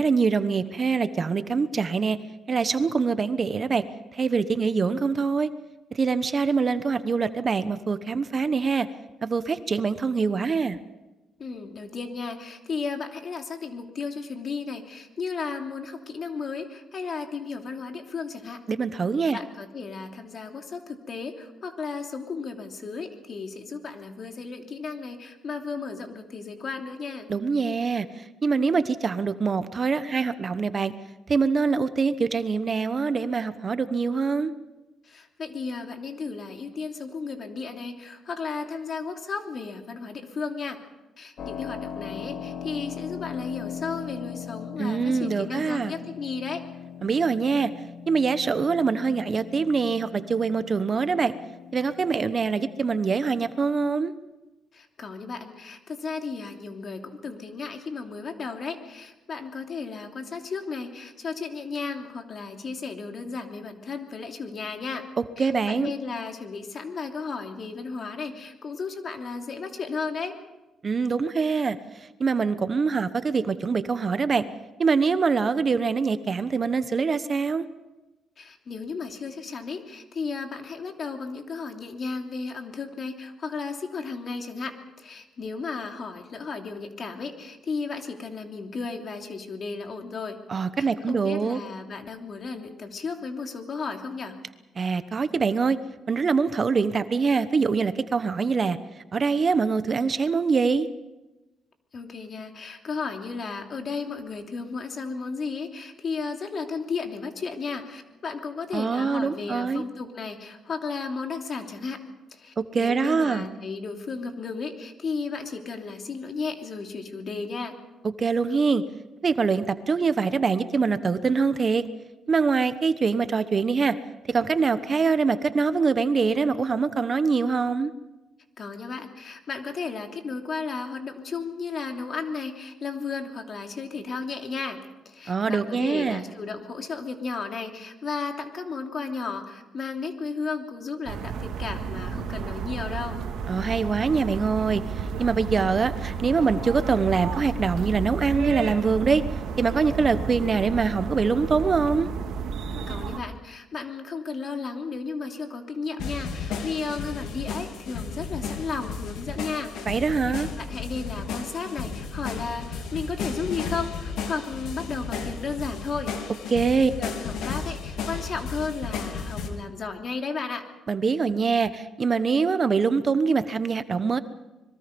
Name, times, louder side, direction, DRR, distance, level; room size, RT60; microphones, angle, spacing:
voice 1, 0.0-2.2 2.5-3.8 4.1-5.5 5.9-8.9 9.2-10.8 18.7-19.4 27.3-28.1 28.4-30.9 31.3-34.5 44.8-45.9 47.0-47.7 48.1-51.3 51.7-54.1 65.4-65.9 70.8-71.8 72.2-74.4 74.8-77.6 90.5-91.6 94.8-95.8 96.1-98.8 99.1-100.9 108.7-109.8 112.6-113.5 118.0-118.8 119.2-121.8 122.3-124.0 124.3-127.9 135.3-136.2 143.5-149.2 149.6-152.1 159.9-160.5 166.5-166.9 170.9-174.2, right 5 dB, 40° right, 12 dB, 1.1 m, -24 dB
voice 2, 11.4-18.6 19.3-27.3 35.0-40.8 41.2-46.6 54.7-65.0 65.4-70.3 78.4-90.4 90.8-94.3 101.9-112.0 112.3-117.8 128.6-134.8 135.0-143.2 152.9-159.7 160.4-166.1 166.5-170.6, left 4 dB, 50° left, 4 dB, 3.0 m, -34 dB
Keyboard (musical), 41.4-53.9, left 8 dB, 65° left, 1.6 m, -40 dB
sound 1, 141.1-153.2, right 6 dB, 75° right, 2.1 m, -32 dB
sound 2, 156.0-169.5, left 5 dB, 85° left, 2.8 m, -34 dB
25.5 x 22.5 x 5.3 m, 1.1 s
cardioid pair, 90°, 0 cm